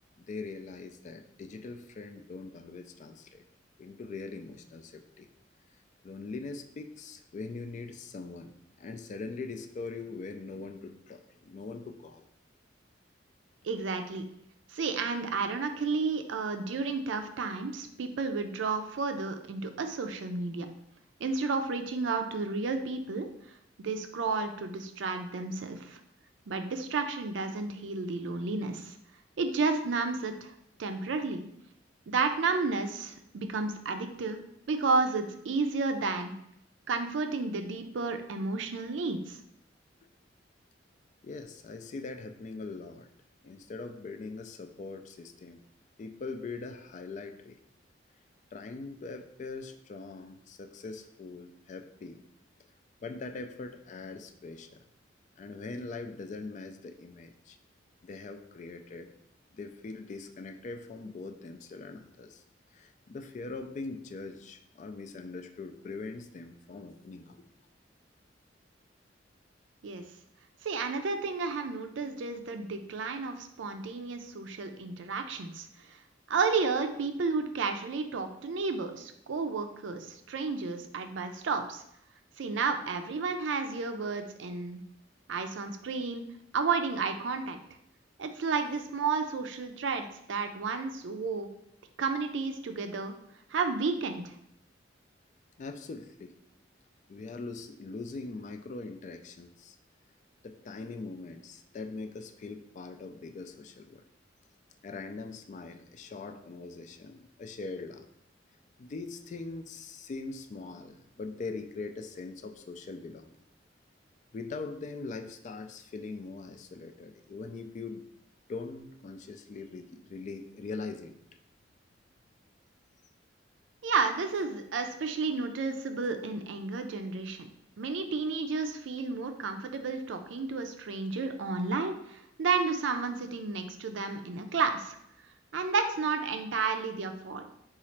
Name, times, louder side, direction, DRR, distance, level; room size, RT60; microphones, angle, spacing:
voice 1, 0.2-3.4 3.8-5.3 6.0-8.5 8.8-12.3 41.2-43.1 43.4-45.6 46.0-47.6 48.5-52.2 53.0-54.8 55.4-57.6 58.0-59.1 59.5-62.4 62.7-67.4 95.6-96.4 97.1-99.8 100.4-104.0 104.8-108.1 108.8-113.4 114.3-118.1 118.5-121.1, left 3 dB, 40° left, 7 dB, 0.3 m, -42 dB
voice 2, 13.6-14.2 14.7-20.7 21.2-23.3 23.8-26.0 26.5-28.9 29.4-30.5 30.8-31.5 32.1-36.3 36.9-39.4 69.8-70.0 70.6-75.7 76.3-81.8 82.4-84.8 85.3-86.2 86.5-87.6 88.2-91.5 92.0-93.1 93.5-94.3 123.8-127.5 127.8-135.0 135.5-137.4, right 4 dB, 85° right, 7 dB, 0.4 m, -32 dB
4.0 x 2.4 x 4.3 m, 0.76 s
head